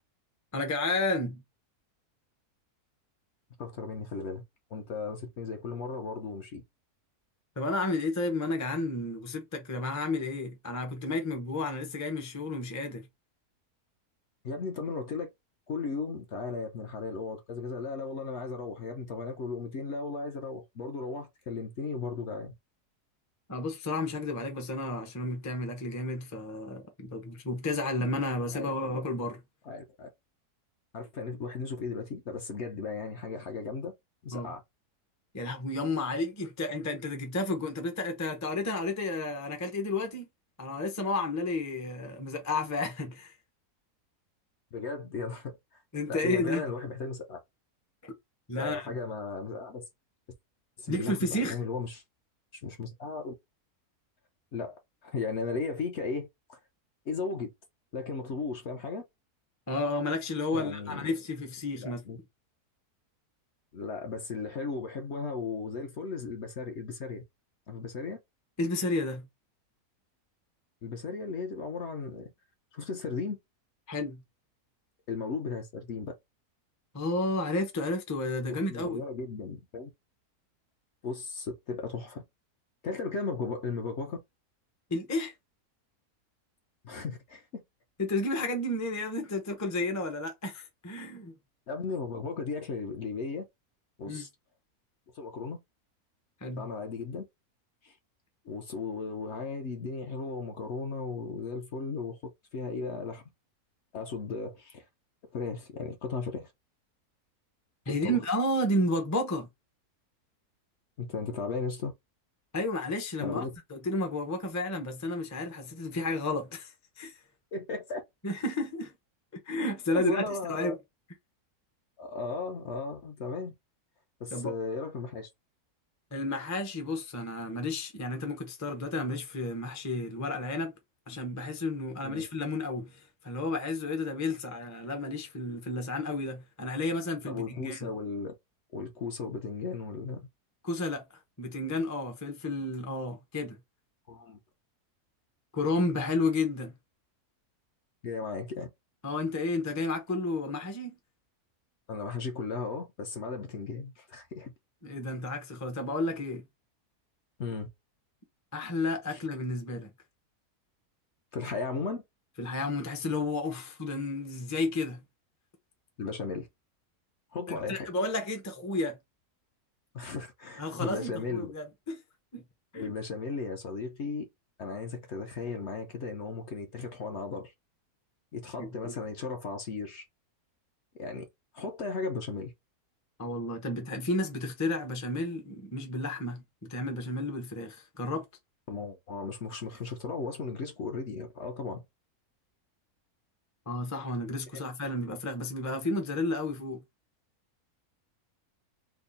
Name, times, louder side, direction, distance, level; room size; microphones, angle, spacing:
voice 1, 0.5-1.4 7.6-13.1 23.5-29.4 34.3-34.5 35.3-40.2 40.6-43.3 45.9-46.7 48.0-48.1 48.5-48.9 50.9-51.6 59.7-62.0 68.6-69.3 73.9-74.2 76.9-79.0 84.9-85.3 88.0-91.3 94.1-94.3 96.4-96.7 107.9-109.5 112.5-113.4 113.7-117.2 118.2-118.9 119.5-120.8 124.3-124.5 126.1-130.7 131.1-137.9 140.6-141.0 141.4-143.6 145.5-146.7 149.0-150.9 154.8-156.4 158.5-159.9 162.4-165.0 167.5-169.0 170.6-172.0 172.3-172.4 172.7-172.9 178.6-178.9 183.2-188.2 193.7-196.8, left 2 dB, 25° left, 0.4 m, -32 dB
voice 2, 3.6-4.4 4.7-6.6 14.4-15.3 15.7-22.5 28.5-29.0 29.7-30.1 30.9-33.9 34.2-34.6 44.7-45.8 46.1-47.4 48.5-49.8 50.8-52.0 52.6-53.3 54.5-56.6 57.1-57.5 57.9-59.0 60.5-61.1 61.8-62.2 63.7-67.2 67.7-68.2 70.8-72.3 72.7-73.4 75.1-76.1 78.5-79.9 81.0-82.2 82.8-84.2 86.8-87.6 91.7-93.4 94.0-94.3 95.1-95.6 96.6-97.2 97.8-98.0 98.5-103.2 103.9-104.8 105.3-106.5 107.9-108.2 111.0-111.9 113.2-113.5 117.5-118.0 119.9-120.8 122.0-123.5 124.2-125.3 132.0-132.2 137.3-138.3 138.7-140.3 144.1-144.4 148.0-148.7 151.9-154.5 157.4-157.7 159.1-159.2 161.3-162.0 166.0-166.5 167.3-167.9 169.9-171.5 172.7-174.2 174.6-177.5 178.3-180.0 180.9-181.3 181.5-182.5 188.7-191.8 194.5-194.7, left 4 dB, 60° left, 0.8 m, -36 dB
3.5 x 2.0 x 3.9 m
omnidirectional pair, 1.6 m